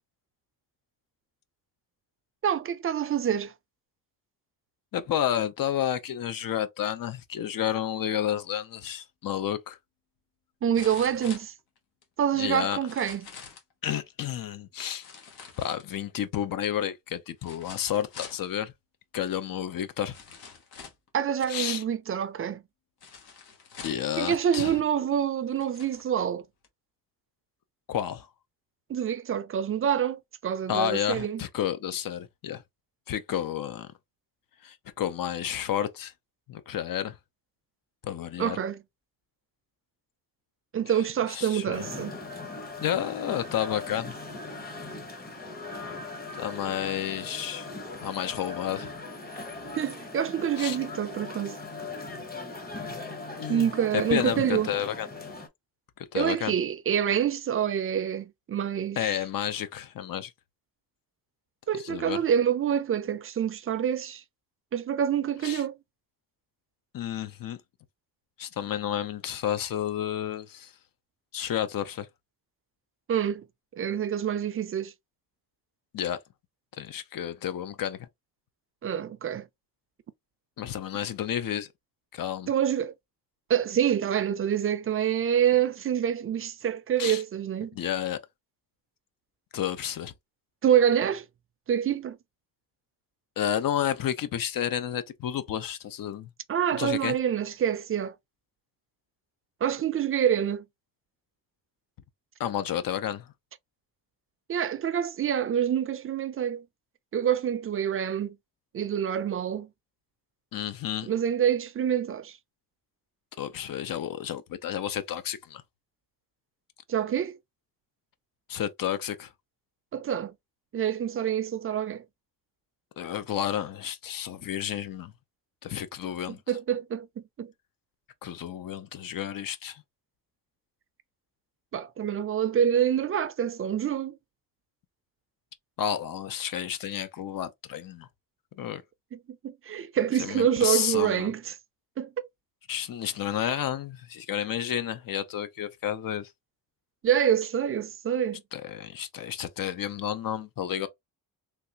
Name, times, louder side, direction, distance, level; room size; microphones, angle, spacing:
voice 1, 2.4-3.5 10.6-11.5 12.2-13.2 21.1-22.6 24.2-26.4 28.9-31.4 38.4-38.8 40.7-42.1 49.7-51.6 53.5-54.7 56.1-59.0 61.7-64.2 64.7-65.7 73.1-73.5 73.7-74.9 78.8-79.5 82.5-82.9 83.5-87.8 90.6-91.3 91.7-92.2 96.5-98.2 99.6-100.6 104.5-106.6 107.1-108.4 108.7-109.7 111.1-112.4 116.9-117.4 119.9-120.3 120.7-122.0 126.5-127.5 131.7-134.2 139.1-139.2 139.4-141.5 142.0-142.3 147.0-148.4, right 9 dB, 35° right, 0.4 m, -26 dB
voice 2, 4.9-9.8 12.3-12.8 13.8-15.1 15.6-18.7 19.1-20.2 21.5-21.8 23.8-24.8 27.9-28.3 30.7-32.6 33.1-33.9 34.6-36.1 36.5-37.2 38.0-38.6 41.3-41.9 42.8-44.1 46.3-47.7 48.0-48.9 50.6-50.8 53.4-55.1 56.0-56.5 59.0-60.3 61.7-62.2 65.4-65.6 66.9-67.6 68.4-70.8 71.3-72.1 75.9-76.2 76.7-78.1 80.6-81.7 82.1-82.5 87.0-87.2 87.7-88.2 89.5-90.1 93.4-96.3 96.7-97.2 102.4-103.3 110.5-111.1 113.4-115.6 118.5-119.3 123.0-125.1 125.6-126.4 128.2-129.8 135.8-138.1 138.5-138.8 140.1-141.3 142.7-146.3 148.5-150.9, left 10 dB, 65° left, 0.6 m, -31 dB
sound 1, 9.4-9.5 10.7-12.0 12.7-13.7 15.0-16.2 17.4-18.4 19.4-19.5 20.1-21.1 23.0-24.1 24.9-25.0 25.5-26.1 26.6-26.7, left 6 dB, 80° left, 1.2 m, -46 dB
sound 2, 41.7-55.5, left 3 dB, 25° left, 0.8 m, -39 dB
3.3 x 2.4 x 2.7 m
cardioid pair, 110°, 38 cm